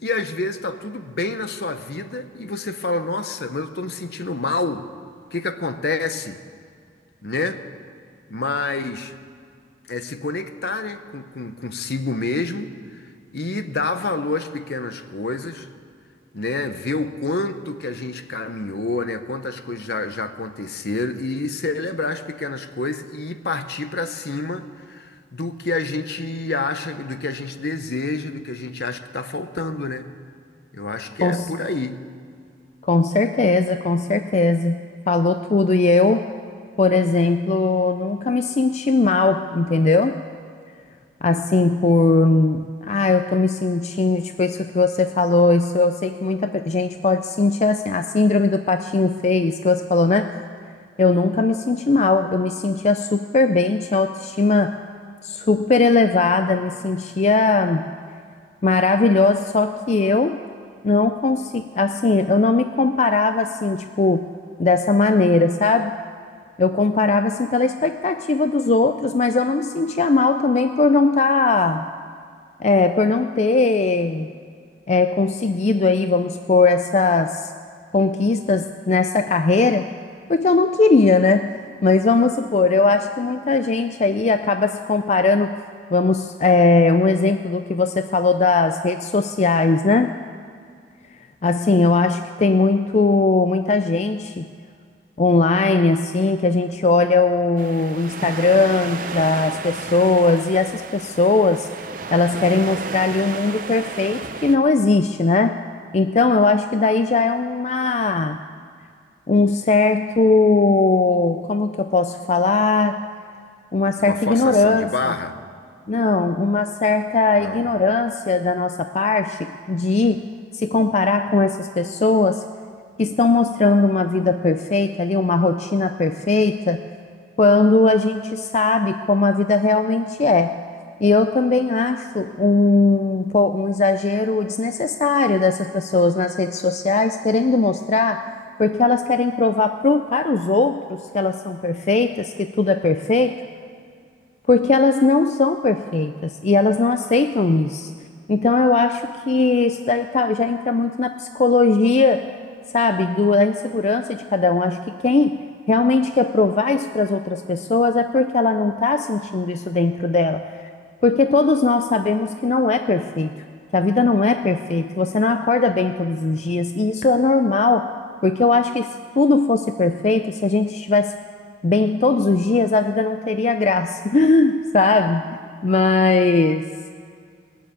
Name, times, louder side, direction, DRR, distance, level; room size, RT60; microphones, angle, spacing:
voice 1, 0.0-4.9 5.3-6.4 7.2-7.6 8.3-9.1 9.9-13.0 13.3-15.7 16.3-30.1 30.7-32.0 114.1-115.4 117.4-117.7, left 3 dB, 65° left, 10 dB, 0.8 m, -27 dB
voice 2, 32.8-36.2 36.8-40.2 41.2-50.3 51.0-54.8 55.2-57.9 58.6-60.4 60.8-64.3 64.6-66.0 66.6-71.9 72.6-74.3 74.9-77.5 77.9-79.9 80.3-81.6 81.8-85.5 85.9-90.2 91.4-94.5 95.2-101.7 102.1-105.6 105.9-108.4 109.3-113.0 113.7-114.9 115.9-120.2 120.5-122.4 123.0-126.8 127.4-130.6 131.0-138.3 138.6-143.4 144.5-147.9 148.3-152.3 152.7-160.7 161.0-163.3 163.7-168.0 168.2-171.1 171.6-175.2 175.6-176.7, left 3 dB, 40° left, 9 dB, 0.4 m, -19 dB
sound 1, 97.6-104.6, right 4 dB, 50° right, 0.6 m, -33 dB
20.5 x 7.3 x 8.4 m, 2.2 s
head